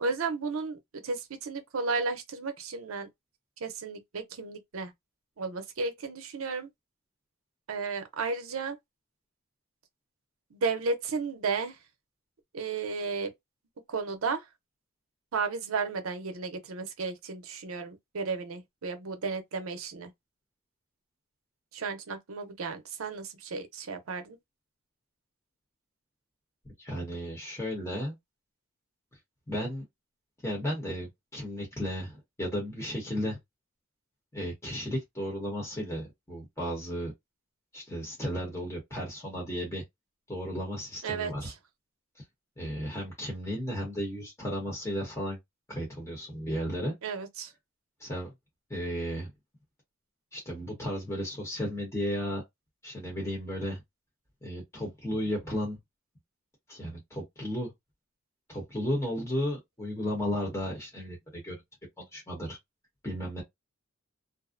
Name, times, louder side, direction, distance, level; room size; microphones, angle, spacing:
voice 1, 0.0-3.1 3.6-4.9 5.4-6.7 7.7-8.8 10.5-11.8 12.5-13.3 13.9-14.5 15.3-20.1 21.7-24.4 41.0-41.5 47.0-47.5, right 4 dB, 80° right, 0.6 m, -33 dB
voice 2, 26.8-28.2 29.5-29.8 30.4-33.4 34.3-37.1 37.7-39.8 40.3-41.5 42.6-45.4 45.7-46.9 48.0-48.3 48.7-49.3 50.3-52.4 52.8-53.8 54.4-55.8 56.7-57.7 58.5-61.6 62.0-62.6 63.0-63.4, equal, 15° left, 0.9 m, -34 dB
2.5 x 2.0 x 2.5 m
head